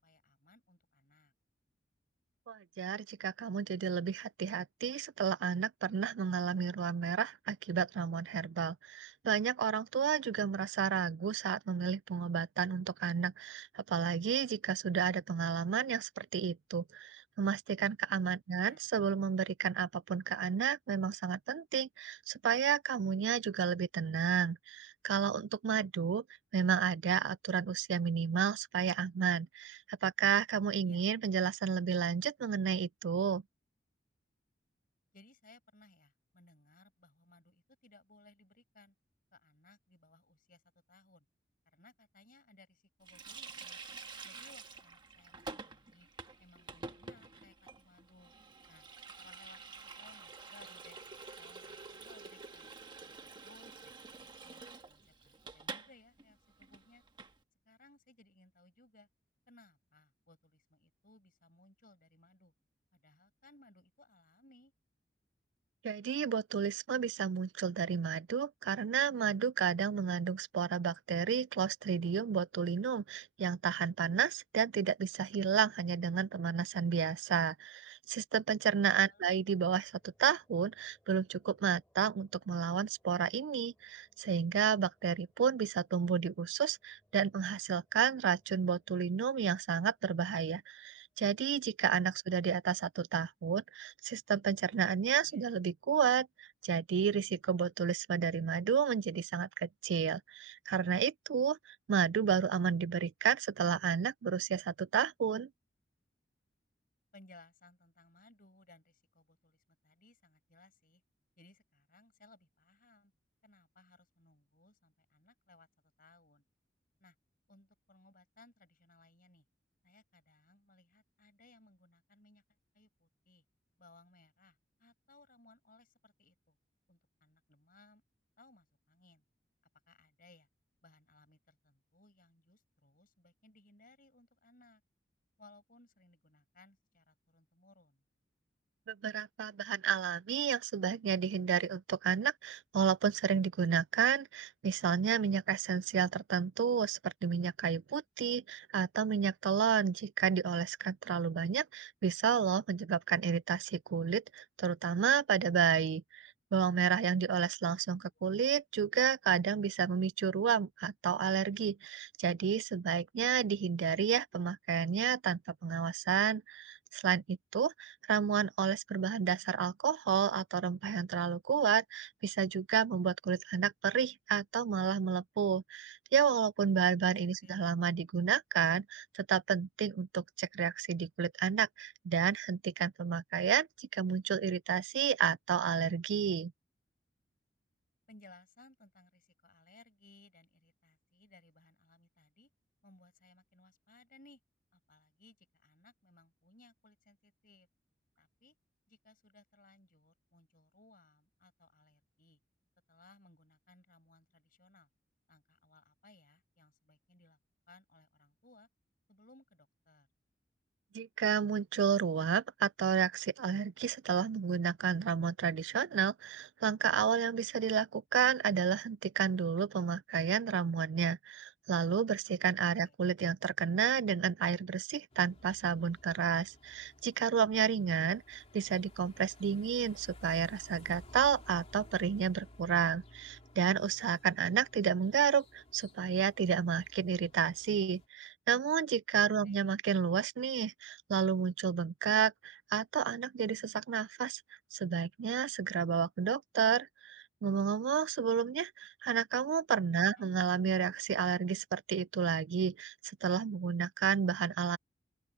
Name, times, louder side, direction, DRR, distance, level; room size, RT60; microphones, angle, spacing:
voice 1, 0.0-1.3 18.6-18.9 30.8-31.0 35.1-38.9 39.3-40.6 40.9-41.3 41.7-43.8 44.2-46.1 46.4-48.3 48.7-48.9 49.2-51.0 51.4-52.7 53.4-57.0 57.7-59.1 59.5-62.5 62.9-64.7 79.0-79.4 92.3-92.4 95.2-95.5 107.1-111.0 111.4-113.1 113.4-116.4 117.0-117.2 117.5-119.4 119.8-122.4 122.7-123.4 123.8-126.6 126.9-128.0 128.4-129.2 129.9-130.5 130.8-134.8 135.4-138.0 157.8-158.2 177.4-177.6 188.1-192.5 192.8-194.4 194.7-197.7 198.2-198.5 198.9-202.4 202.9-204.9 205.3-207.4 207.7-208.7 209.1-210.1 222.8-223.0 239.4-239.7 250.1-250.3, left 2 dB, 50° left, 7.6 m, -63 dB
voice 2, 2.5-26.2 26.5-33.4 65.8-101.6 101.9-105.5 138.9-156.2 156.5-186.5 210.9-244.4 244.7-252.9 253.2-254.8, right 7 dB, 85° right, 0.3 m, -31 dB
Water tap faucet, 43.1-55.9 56.2-56.3 56.6-57.3, right 4 dB, 25° right, 1.3 m, -48 dB
sound 1, 78.7-92.1, equal, 10° left, 6.5 m, -77 dB
sound 2, 225.1-238.1, left 1 dB, 35° left, 3.2 m, -57 dB
open air
head